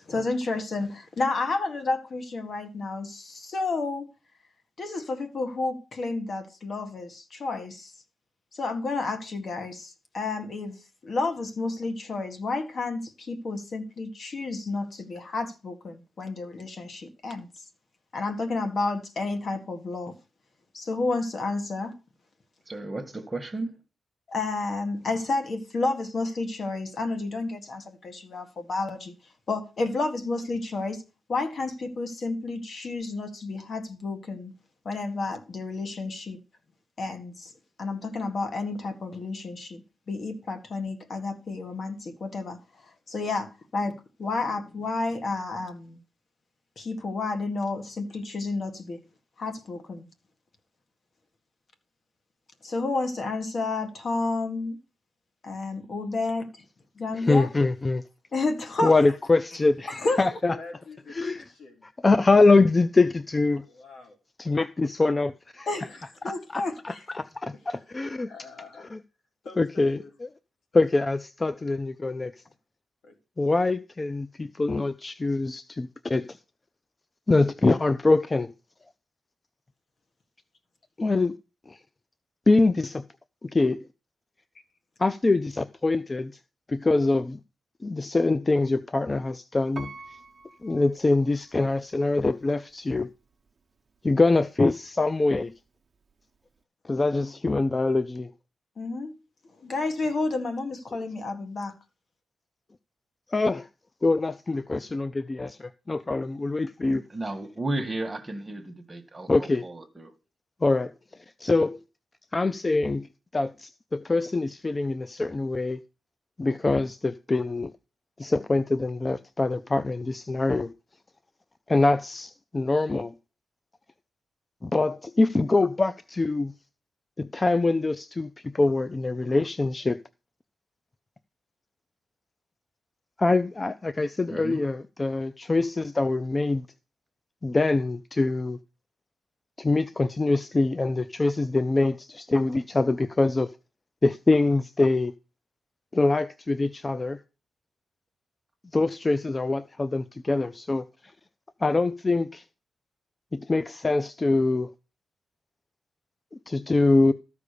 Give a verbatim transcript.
So it's interesting. Now I have another question right now. So this is for people who claim that love is choice. So I'm going to ask you guys, um, if love is mostly choice, why can't people simply choose not to be heartbroken when the relationship ends? And I'm talking about any type of love. So who wants to answer? Sorry, what's the question? Um, I said if love is mostly choice, I know you don't get to answer because you are for biology, but if love is mostly choice, why can't people simply choose not to be heartbroken whenever the relationship ends? And I'm talking about any type of relationship, be it platonic, agape, romantic, whatever. So yeah, like why are why are um people why are they not simply choosing not to be heartbroken? So who wants to answer? Tom, um, Obed, Ganga? Tom. What a question. How long did it take you to to make this one up? Okay. Okay, I'll start and then you go next. Why can people not choose to get not to be heartbroken? Well, being disappointed, okay, after you're disappointed because of the certain things your partner has done, let's say in this kind of scenario, they've left you, you're gonna feel some way, because that's just human biology. Mm-hmm. Guys, wait, hold on. My mom is calling me. I'll be back. Oh, don't ask him the question, don't get the answer. No problem. We'll wait for you. Now, we're here. I can hear the debate. I'll, okay. I'll follow through. All right. So, I'm saying that the person is feeling in a certain way because they've been disappointed and left by their partner in this scenario. And that's normal. But if we go back to the time when those two people were in a relationship, I, I like I said earlier, the choices that were made then to to meet continuously and the choices they made to stay with each other because of the things they liked with each other, those choices are what held them together. So I don't think it makes sense to to to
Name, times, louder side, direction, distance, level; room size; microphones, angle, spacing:
voice 1, 0.1-4.1 4.8-7.9 8.5-17.5 18.1-20.2 20.7-21.9 24.3-29.1 29.5-31.0 31.3-34.5 34.9-36.4 37.0-37.5 37.8-42.6 43.1-46.0 46.8-49.0 49.4-50.1 52.6-54.8 55.4-56.6 57.0-57.5 58.3-58.9 60.0-60.2 65.7-65.9 66.2-67.0 98.8-99.1 99.6-101.8, left 3 dB, 50° left, 1.9 m, -31 dB
voice 2, 22.7-23.8 106.9-110.1 134.3-134.6, right 2 dB, 20° right, 1.6 m, -34 dB
voice 3, 57.2-58.0 58.8-60.6 61.1-61.4 62.0-63.6 64.4-65.7 66.2-68.3 69.6-70.3 70.7-72.3 73.4-76.4 77.3-78.5 81.0-81.4 81.7-81.8 82.5-83.0 83.4-83.8 85.0-86.3 86.7-87.4 87.8-89.9 90.6-93.1 94.0-95.5 96.8-98.3 103.3-103.7 104.0-107.0 109.3-109.7 110.6-110.9 111.4-111.8 112.3-113.1 113.3-115.8 116.4-117.7 118.2-120.7 121.7-123.2 124.6-126.5 127.2-128.3 128.5-130.0 133.2-136.7 137.4-138.6 139.6-143.5 144.0-145.1 145.9-147.2 148.7-150.8 151.6-152.4 153.3-154.7 156.5-157.1, left 3 dB, 25° left, 0.5 m, -24 dB
voice 4, 60.5-61.8 63.6-64.2 65.9-66.3 67.5-69.0 69.4-70.1 70.7-70.8 71.5-71.6 72.4-72.6 73.0-73.2, left 3 dB, 80° left, 3.3 m, -48 dB
Piano, 89.8-91.7 92.3-92.4, right 4 dB, 40° right, 1.0 m, -46 dB
13.5 x 5.0 x 6.7 m
wide cardioid pair, 115°, 0 cm